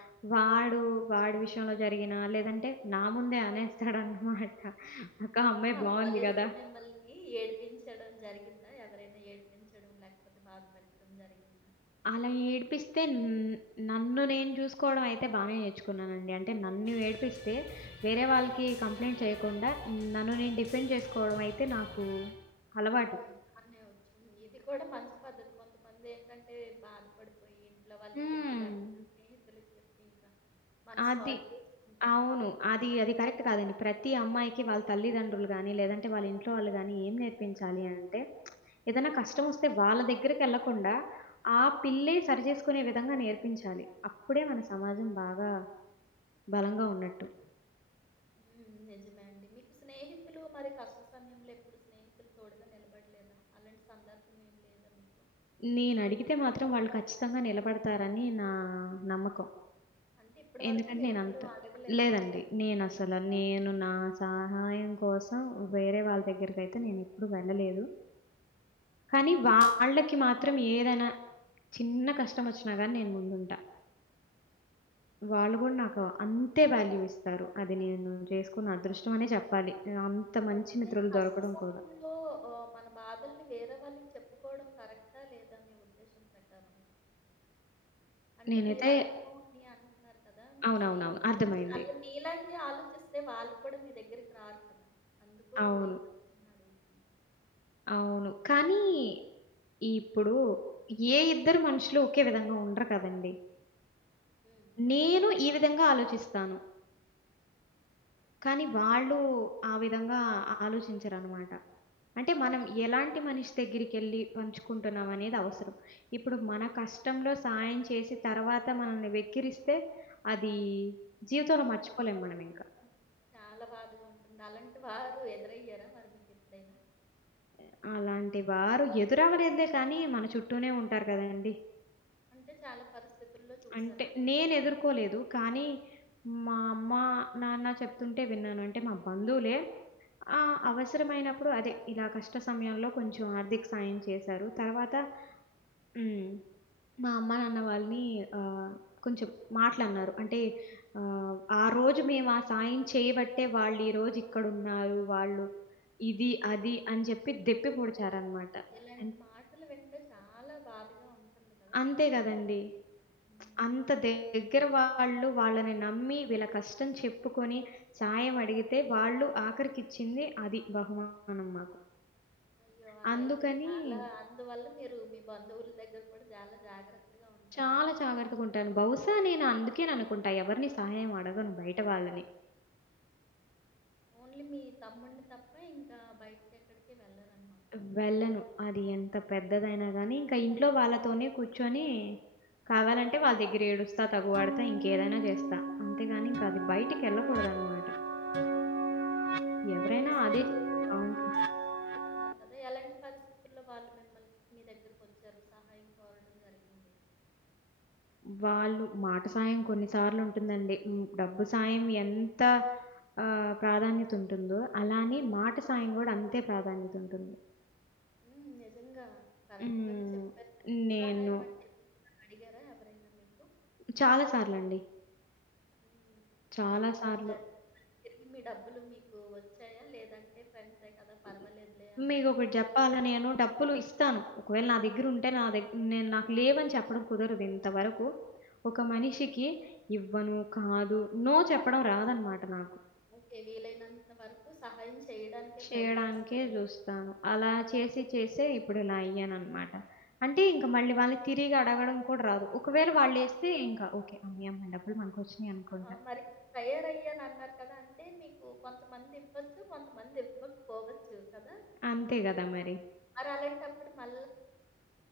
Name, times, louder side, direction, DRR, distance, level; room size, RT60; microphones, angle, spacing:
voice 1, 0.0-6.5 12.0-22.3 22.7-23.1 28.1-29.0 31.0-31.4 32.0-38.3 38.9-43.8 44.3-45.6 46.5-47.3 55.6-59.5 60.6-61.3 61.9-67.9 69.1-71.1 71.7-73.5 75.2-81.7 88.5-89.0 90.6-91.8 95.6-96.0 97.9-99.2 99.8-100.6 100.9-103.4 104.8-106.6 108.4-111.6 112.2-119.8 120.2-120.9 121.3-122.5 127.6-131.6 133.7-135.8 136.2-139.6 140.3-145.3 145.9-146.4 147.0-148.8 149.0-155.5 156.0-158.6 159.0-159.1 161.7-162.7 163.6-171.7 173.0-174.0 177.5-182.2 187.7-192.2 192.7-197.8 199.6-200.4 200.9-201.1 208.2-212.8 213.2-217.3 219.6-220.3 220.6-221.4 224.0-224.8 226.5-227.4 232.0-238.1 238.7-242.7 245.7-249.8 250.2-255.8 261.8-262.8, left 2 dB, 50° left, 8 dB, 1.5 m, -31 dB
voice 2, 5.6-10.1 10.4-11.7 23.1-28.7 29.1-29.6 30.0-30.3 30.8-31.6 31.8-32.1 48.4-55.3 60.2-62.2 80.8-81.2 81.5-86.2 86.5-86.8 88.4-91.1 91.4-94.9 95.2-95.9 96.3-97.1 104.4-105.3 121.7-121.8 123.3-126.8 132.3-134.1 158.7-162.3 163.3-163.8 172.6-177.8 184.1-187.6 199.6-201.2 201.5-201.6 201.9-207.0 218.2-220.4 221.0-221.5 222.2-223.5 225.8-226.3 226.7-227.4 227.7-227.8 228.1-232.3 243.1-246.5 255.7-256.2 256.5-261.6 263.1-264.3, equal, 5° left, 3 dB, 5.9 m, -48 dB
sound 1, 16.9-22.3, left 3 dB, 70° left, 7.2 m, -49 dB
sound 2, 194.3-202.3, right 3 dB, 75° right, 0.9 m, -34 dB
29.5 x 17.5 x 9.2 m, 0.86 s
head